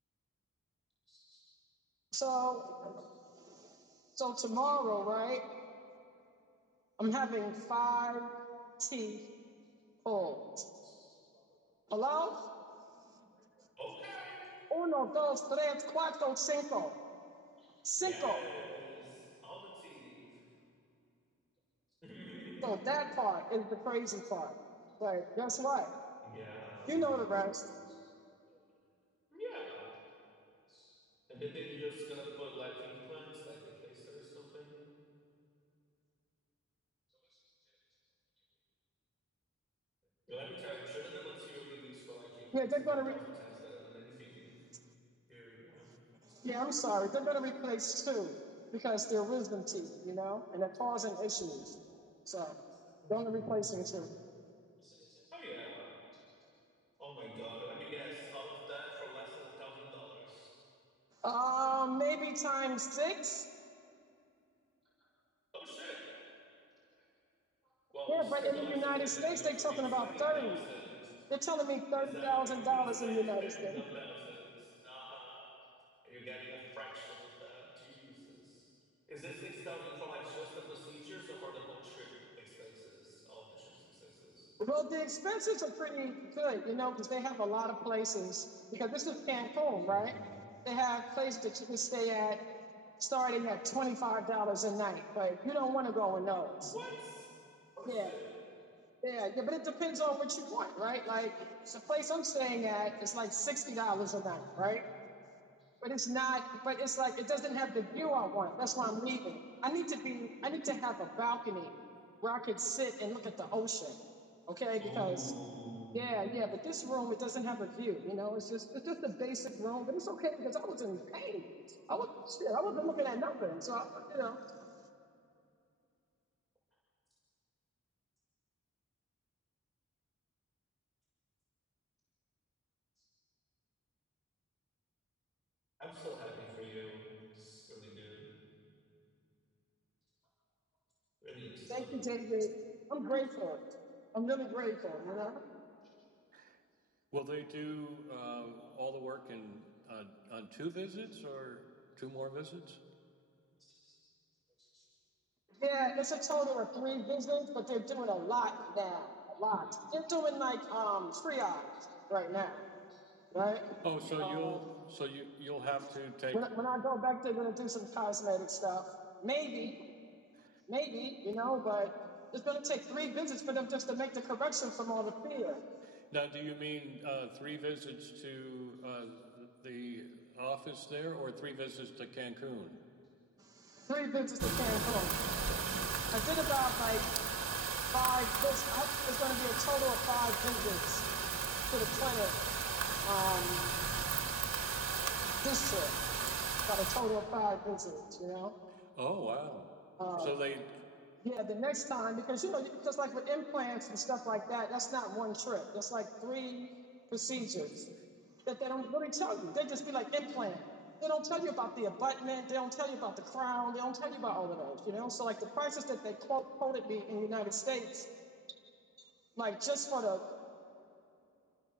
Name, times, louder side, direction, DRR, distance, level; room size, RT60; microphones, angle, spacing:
voice 1, 1.1-1.4 10.8-11.4 12.2-12.3 12.9-14.4 17.6-17.7 18.0-20.4 22.0-23.0 24.0-24.1 25.4-25.7 26.2-27.0 27.9-28.0 28.5-28.6 29.3-29.9 30.7-30.9 31.3-34.7 37.3-37.4 40.3-44.5 45.3-45.9 50.2-50.3 51.8-52.1 53.0-53.6 54.8-56.2 57.0-60.6 65.5-66.0 66.9-67.0 67.9-71.3 72.0-75.4 76.0-78.7 79.1-84.5 89.9-90.3 92.8-93.0 96.6-97.3 97.7-98.3 105.4-105.5 114.8-116.0 121.7-122.0 122.7-122.8 135.8-137.0 137.3-138.3 141.2-141.9 145.1-145.2 148.5-148.7 149.2-149.3 150.4-150.5 151.9-152.0 153.8-154.0 154.6-154.8 159.3-159.4 159.7-159.8 160.1-160.2 162.9-163.0 179.0-179.1, right 1 dB, ahead, -7 dB, 6.7 m, -49 dB
voice 2, 2.1-3.1 3.3-3.8 4.2-5.4 7.0-8.3 8.8-9.2 10.0-10.6 11.9-12.4 14.7-16.9 17.8-18.4 22.6-24.5 25.0-25.9 26.9-27.6 42.5-43.1 46.3-48.4 48.7-51.7 52.3-52.6 53.1-54.1 61.2-63.4 68.1-70.6 71.3-73.8 84.6-88.5 88.7-90.1 90.6-92.4 93.0-96.7 97.9-98.1 99.0-104.8 105.8-111.7 112.2-113.9 114.5-115.3 115.9-121.5 121.9-124.4 141.7-142.5 142.9-143.6 144.1-145.4 155.6-161.7 162.1-162.6 163.3-163.7 164.2-164.6 166.3-168.8 169.2-169.8 170.7-171.9 172.3-175.6 183.4-185.2 186.1-187.1 187.9-191.4 191.7-192.3 193.0-193.6 195.4-195.9 196.7-198.5 200.0-200.3 201.2-206.7 207.1-207.9 208.5-210.6 211.0-218.0 219.4-220.2, right 2 dB, 15° right, 3 dB, 1.7 m, -36 dB
voice 3, 147.1-151.6 152.0-152.8 163.8-164.6 164.9-166.4 176.1-180.1 180.3-182.7 199.0-199.7 200.2-200.6, right 2 dB, 40° right, 7 dB, 1.3 m, -41 dB
sound 1, 184.4-197.0, right 6 dB, 65° right, 2.5 m, -36 dB
29.0 x 29.0 x 7.1 m, 2.5 s
head